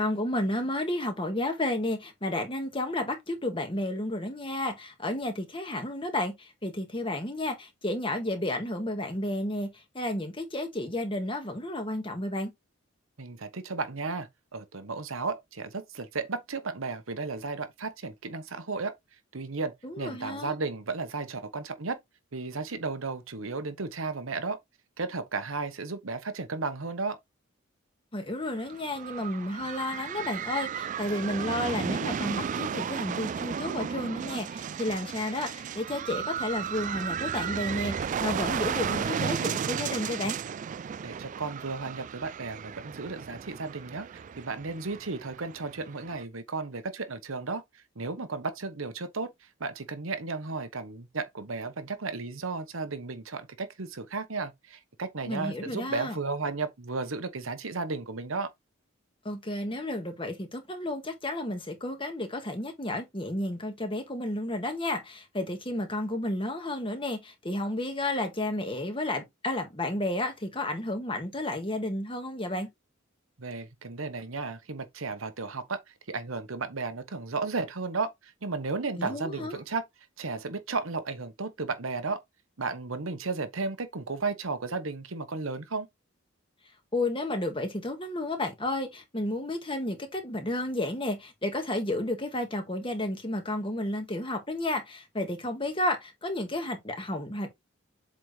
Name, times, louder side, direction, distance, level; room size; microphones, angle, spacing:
voice 1, 0.0-9.7 9.9-12.5 19.8-20.5 28.1-40.4 55.3-56.2 59.2-72.7 79.0-79.6 86.9-97.5, left 1 dB, 25° left, 1.7 m, -32 dB
voice 2, 13.2-19.0 19.3-22.0 22.3-24.6 25.0-27.2 41.0-47.6 48.0-49.3 49.6-58.5 73.4-75.8 76.1-79.8 80.2-82.2 82.6-85.9, right 4 dB, 80° right, 1.1 m, -34 dB
sound 1, 28.6-46.2, right 7 dB, 40° right, 0.3 m, -34 dB
7.6 x 4.2 x 3.2 m
head